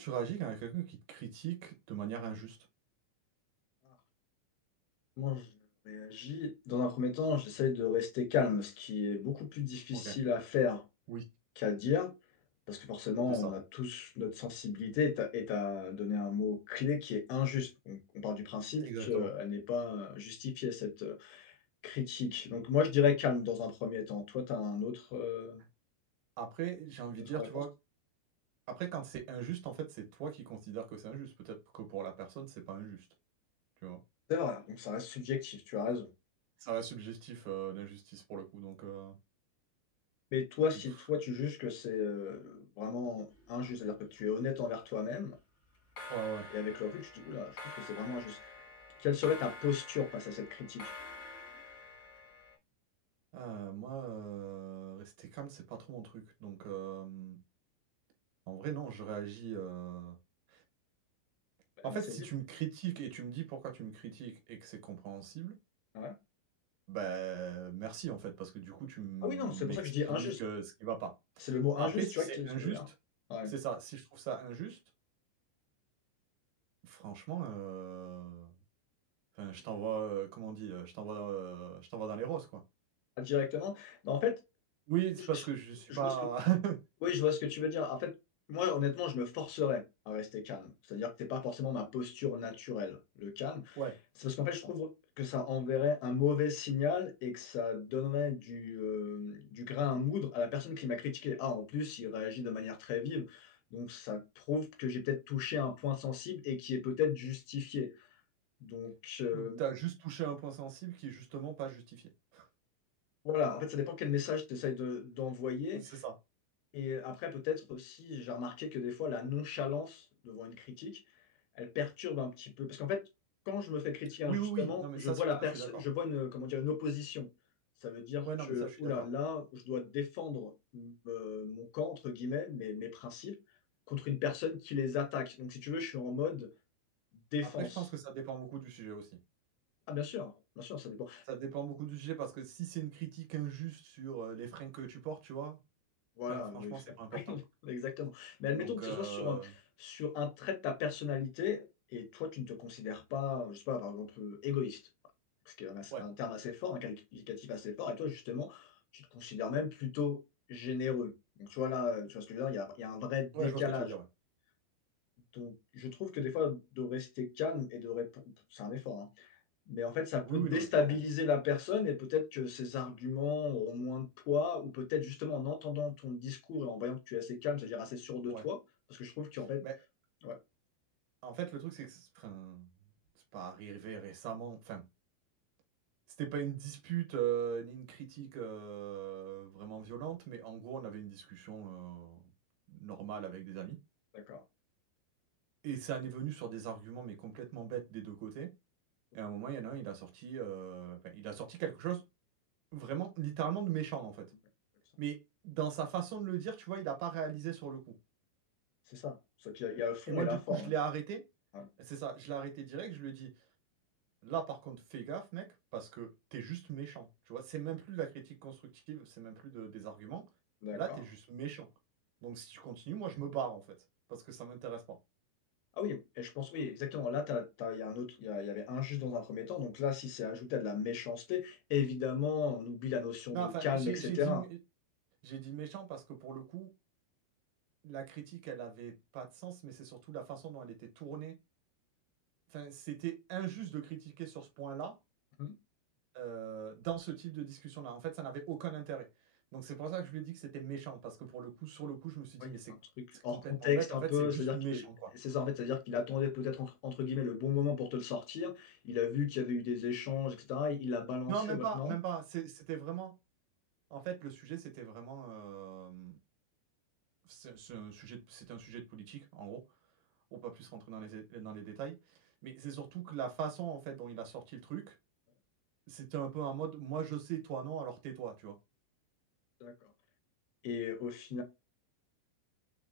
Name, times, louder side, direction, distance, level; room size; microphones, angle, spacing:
voice 1, 0.0-2.6 9.9-10.2 11.1-11.2 13.3-13.5 18.8-19.3 26.4-27.7 28.7-33.1 33.8-34.0 36.6-39.2 46.1-46.5 53.3-57.4 58.5-60.2 60.5-60.6 61.8-65.5 66.9-72.9 73.5-74.8 76.8-78.5 79.4-82.6 84.9-86.8 93.8-93.9 109.3-112.0 112.3-112.5 115.7-116.1 124.3-125.7 128.3-128.9 137.6-139.1 141.3-145.6 146.3-147.4 148.5-149.5 155.9-156.1 163.3-164.0 170.2-171.0 178.3-178.4 179.6-179.8 181.2-182.7 183.3-184.8 186.2-192.2 192.7-193.8 195.6-198.5 199.1-202.0 202.7-204.3 205.0-207.9 210.1-211.2 211.8-213.3 214.2-215.5 215.7-220.2 220.7-221.7 222.2-223.7 224.1-225.0 233.3-234.5 235.2-236.7 237.8-241.4 242.5-245.0 246.1-249.1 249.5-252.7 253.1-255.1 261.3-263.1 263.9-266.2 267.3-269.6 270.3-275.0 275.9-278.6 281.3-281.4, right 9 dB, 75° right, 3.1 m, -40 dB
voice 2, 5.2-5.5 5.9-10.8 11.6-12.1 12.7-21.6 21.8-25.6 27.2-27.6 34.3-36.1 40.3-45.4 46.5-48.5 49.0-50.9 61.9-62.0 66.0-66.2 69.2-70.4 71.4-72.8 73.3-73.5 83.2-84.3 85.3-85.4 85.9-86.1 87.0-88.1 88.5-93.8 94.2-94.9 95.2-107.9 108.6-109.6 113.3-115.9 116.7-121.0 121.6-123.0 123.5-127.3 127.8-133.4 133.9-136.5 137.3-137.8 139.9-141.2 146.2-146.8 147.1-149.4 149.8-154.8 155.5-160.2 160.5-161.1 161.4-163.9 165.3-168.2 168.5-169.3 169.7-178.6 178.9-179.6 180.2-180.4 194.1-194.4 208.9-209.2 209.4-210.7 211.6-211.7 220.6-221.0 225.8-234.4 245.4-245.6 252.4-252.6 253.0-254.8 255.2-262.0 279.6-279.7 280.6-281.4, left 7 dB, 80° left, 2.9 m, -35 dB
sound 1, 43.3-44.2 44.4-44.9 45.7-52.5, left 3 dB, 60° left, 1.0 m, -49 dB
7.2 x 2.9 x 2.5 m
omnidirectional pair, 5.7 m